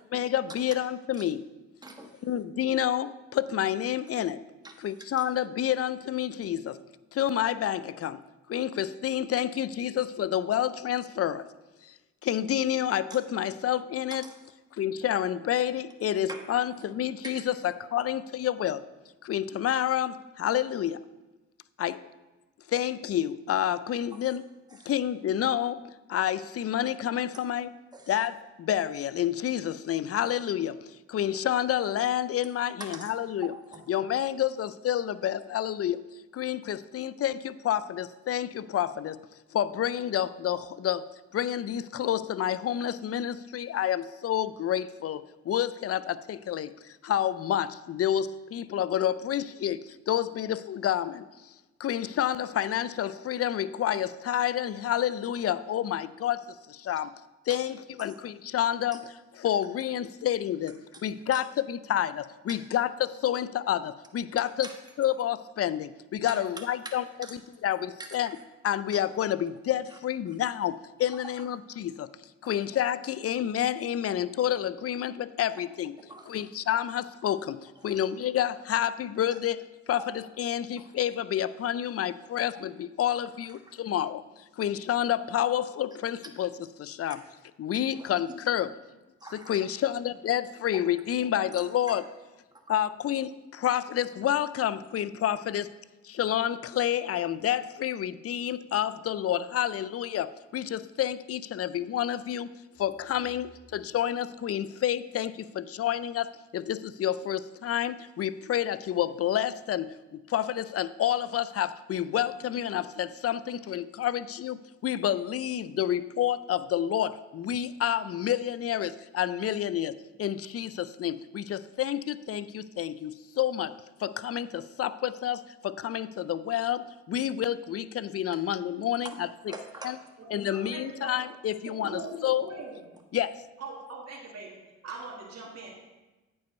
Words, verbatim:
Omega, be it unto me. King Dino, put my name in it. Queen Shonda, be it unto me, Jesus, to my bank account. Queen Christine, thank you, Jesus, for the wealth transference. King Dino, I put myself in it. Queen Sharon Brady, it is unto me, Jesus, according to your will. Queen Tamara, hallelujah. I thank you. Uh, Queen Din- King Dino, I see money coming from my dad's burial. In Jesus' name, hallelujah. Queen Shonda, land in my hand, hallelujah. Your mangoes are still the best, hallelujah. Queen Christine, thank you, prophetess. Thank you, prophetess, for bringing the, the, the bringing these clothes to my homeless ministry. I am so grateful. Words cannot articulate how much those people are going to appreciate those beautiful garments. Queen Shonda, financial freedom requires tithing. Hallelujah. Oh my God, Sister Sham. Thank you, and Queen Shonda, for reinstating this. We got to be tithers. We got to sow into others. We got to serve our spending. We got to write down everything that we spend, and we are going to be debt-free now in the name of Jesus. Queen Jackie, amen, amen, in total agreement with everything. Queen Sham has spoken. Queen Omega, happy birthday. Prophetess Angie, favor be upon you. My prayers will be all of you tomorrow. Queen Shonda, powerful principle, Sister Sham. We concur. The Queen Shonda, debt-free, redeemed by the Lord. Uh, Queen Prophetess, welcome, Queen Prophetess Shalon Clay. I am debt-free, redeemed of the Lord. Hallelujah. We just thank each and every one of you for coming to join us. Queen Faith, thank you for joining us. If this is your first time, we pray that you were blessed, and Prophetess and all of us have, we welcome you and have said something to encourage you. We believe the report of the Lord. We are millionaires and millionaires in Jesus' name. We just thank you, thank you, thank you so much for coming to sup with us, for coming to the well. We will reconvene on Monday morning at six ten. In the meantime, if you want to sow, yes. Oh, oh, thank you, baby. I want to jump in.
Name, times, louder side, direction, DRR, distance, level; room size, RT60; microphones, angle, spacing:
voice 1, 0.1-1.4 2.2-4.4 4.8-6.8 7.1-8.2 8.5-11.5 11.8-11.9 12.2-14.2 14.7-18.8 19.2-21.0 21.8-22.1 22.7-24.4 24.9-27.7 28.1-33.5 33.9-36.0 36.3-39.2 39.5-41.1 41.3-51.5 51.8-57.1 57.5-59.1 59.4-64.7 65.0-67.0 67.6-68.3 68.6-72.1 72.4-76.0 76.3-79.6 79.9-84.2 84.6-86.5 86.8-87.2 87.6-88.7 89.3-92.0 92.7-95.7 96.0-102.5 102.8-129.5 130.3-132.5 133.1-133.4, left 11 dB, 50° left, 16 dB, 0.5 m, -29 dB
voice 2, 1.8-2.3 4.6-4.7 13.1-13.2 14.2-14.4 16.3-16.4 17.3-17.5 24.1-24.4 24.7-25.0 27.9-28.3 32.9-33.1 33.4-33.8 57.5-57.6 58.0-58.2 58.9-59.0 60.9-61.0 61.3-61.4 62.5-62.6 64.6-64.7 66.3-67.3 68.0-68.4 69.8-70.0 71.1-71.4 72.4-72.6 73.3-73.4 76.1-76.4 77.7-78.1 79.3-79.4 79.9-80.1 80.8-80.9 83.6-83.7 87.9-88.1 89.2-89.7 90.7-90.8 91.5-91.9 92.5-92.6 129.0-129.1 129.5-129.9, right 2 dB, 15° right, 3 dB, 1.4 m, -45 dB
voice 3, 130.2-131.1 131.7-132.8 133.6-134.6 134.8-135.7, right 3 dB, 60° right, -2 dB, 2.0 m, -41 dB
8.9 x 5.4 x 5.2 m, 1.1 s
supercardioid pair, 50°, 30 cm